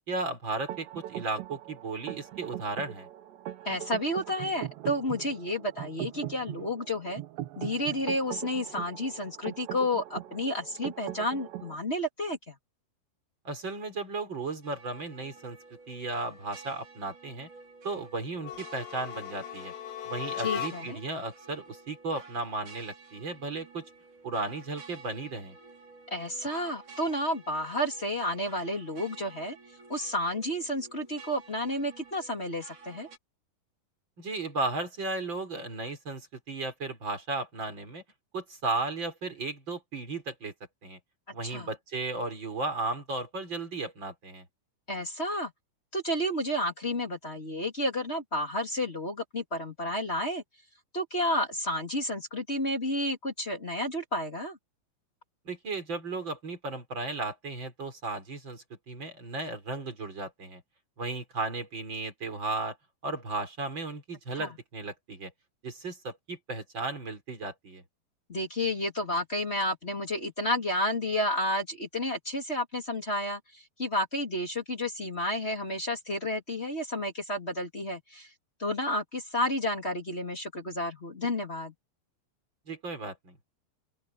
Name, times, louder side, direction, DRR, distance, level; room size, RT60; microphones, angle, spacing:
voice 1, 0.1-3.1 13.4-15.6 15.9-17.5 17.8-19.7 20.0-23.8 24.2-25.6 34.2-38.0 38.3-40.5 40.8-41.0 41.3-44.4 55.4-60.6 61.0-62.8 63.0-65.3 65.6-67.8 82.7-83.4, right 3 dB, 25° right, 4.8 m, -35 dB
sound 1, 0.7-11.8, right 13 dB, 80° right, 3.4 m, -41 dB
voice 2, 3.6-7.2 7.6-12.6 20.4-21.0 26.1-29.6 29.9-33.1 41.4-41.7 44.9-45.5 45.9-50.4 50.9-54.6 64.3-64.5 68.3-78.3 78.6-81.7, left 1 dB, 20° left, 2.3 m, -31 dB
sound 2, 14.6-33.2, right 4 dB, 45° right, 6.5 m, -52 dB
sound 3, 18.3-21.1, left 11 dB, 90° left, 3.6 m, -38 dB
open air
omnidirectional pair, 4.9 m